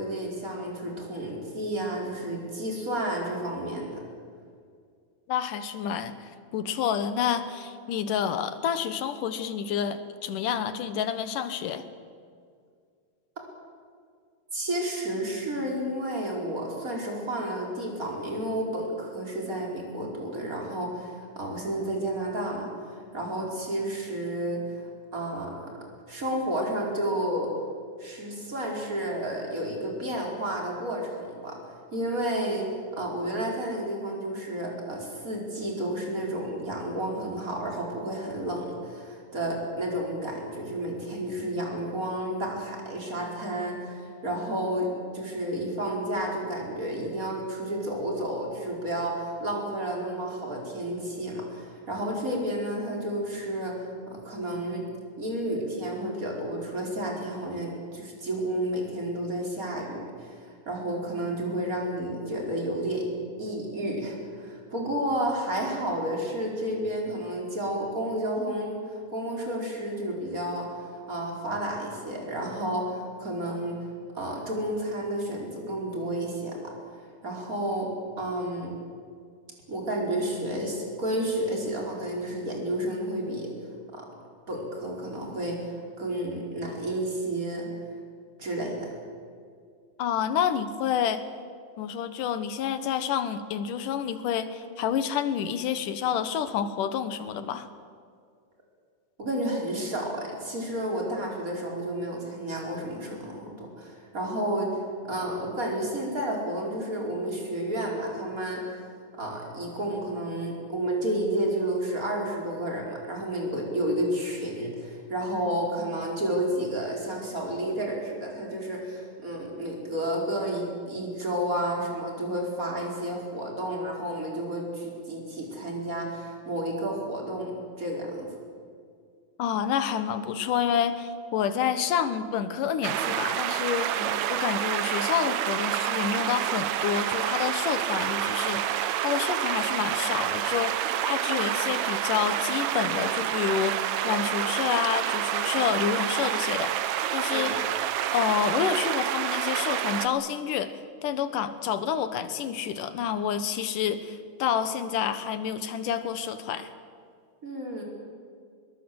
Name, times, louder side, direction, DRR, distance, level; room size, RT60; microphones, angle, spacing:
voice 1, 0.0-4.0 14.5-24.8 25.1-25.7 26.1-27.5 28.0-31.6 31.9-54.8 55.2-63.0 63.4-73.8 74.1-76.7 77.2-77.9 78.2-78.7 79.7-83.5 83.9-84.1 84.5-87.7 88.4-88.9 99.2-104.7 105.1-108.6 109.2-127.5 127.8-128.3 133.9-134.1 147.3-147.5 157.4-157.8, right 1 dB, 25° right, -1 dB, 5.1 m, -31 dB
voice 2, 5.3-11.8 90.0-91.2 91.8-97.7 129.4-133.9 134.3-147.7 148.1-150.7 151.0-156.7, left 8 dB, 70° left, 11 dB, 2.7 m, -29 dB
sound 1, 132.8-150.1, right 11 dB, 70° right, 1.8 m, -28 dB
24.0 x 22.0 x 7.9 m, 2.2 s
omnidirectional pair, 4.0 m